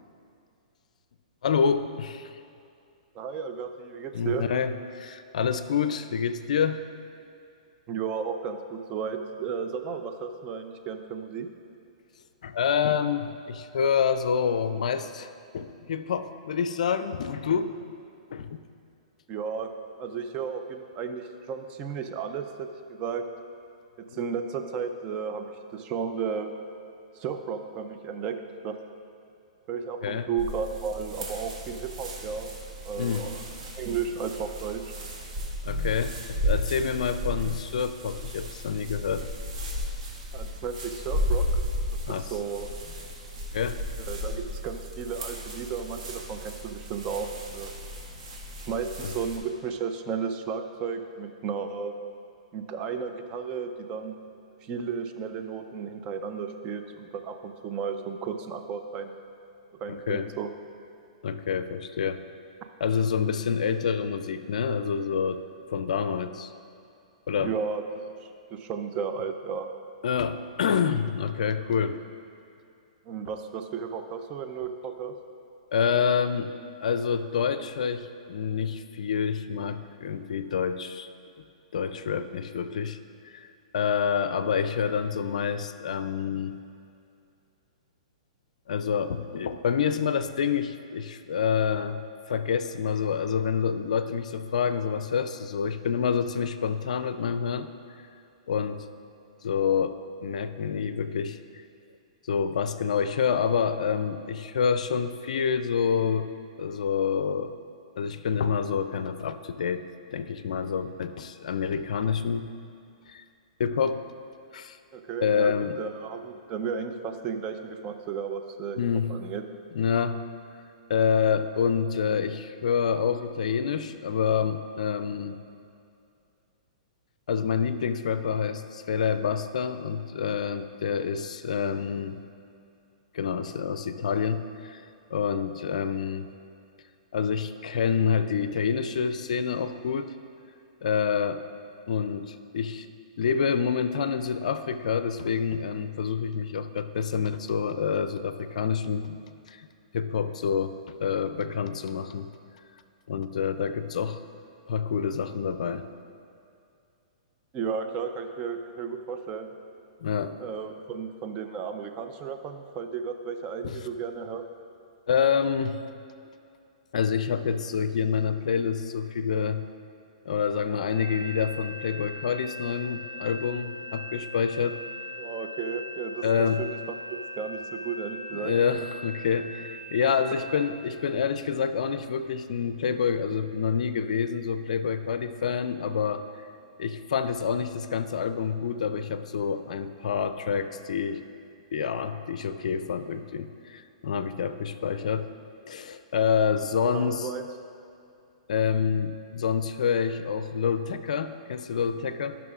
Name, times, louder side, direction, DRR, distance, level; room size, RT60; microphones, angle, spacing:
voice 1, 1.4-2.3 4.1-6.8 12.4-15.3 15.5-17.8 18.3-18.6 24.1-24.2 30.0-30.3 33.0-33.3 35.6-39.3 42.1-42.3 43.5-43.8 49.0-49.1 59.9-60.3 61.2-62.2 62.8-65.4 65.7-66.5 67.3-67.5 70.0-72.0 75.7-81.1 81.7-83.0 83.2-83.5 83.7-86.6 88.7-92.0 92.3-97.7 98.5-98.9 99.4-101.4 102.3-106.3 106.6-107.5 108.0-109.8 110.1-112.5 113.1-113.2 113.6-114.0 114.5-114.8 115.2-115.8 118.8-119.1 119.7-120.2 120.9-125.4 127.3-132.2 133.1-134.8 135.1-136.3 137.1-140.1 140.8-141.4 141.9-142.9 143.2-149.7 149.9-152.3 153.1-154.2 154.7-155.9 160.0-160.3 163.6-163.9 165.1-165.8 166.9-169.6 170.3-174.8 176.2-176.6 178.3-186.2 186.8-191.2 191.7-195.3 195.6-197.3 198.5-202.4, left 7 dB, 75° left, 11 dB, 0.4 m, -27 dB
voice 2, 3.1-4.4 7.9-11.5 19.3-19.7 20.0-23.3 24.0-26.5 27.1-28.8 29.7-32.5 32.8-33.4 33.8-34.8 40.3-41.5 42.1-42.7 44.1-47.7 48.7-51.9 52.5-54.2 54.6-59.2 59.8-60.5 67.4-67.8 68.5-69.7 73.1-75.1 114.9-118.8 119.1-119.4 157.5-159.5 160.4-164.4 175.2-176.2 176.6-178.5 196.8-197.5, right 6 dB, 30° right, 6 dB, 0.5 m, -33 dB
sound 1, 30.4-49.4, equal, 50° right, 1.7 m, -34 dB
sound 2, 170.9-180.6, equal, 40° left, 1.2 m, -40 dB
14.0 x 6.0 x 2.4 m, 2.5 s
hypercardioid pair, 130°, 4 cm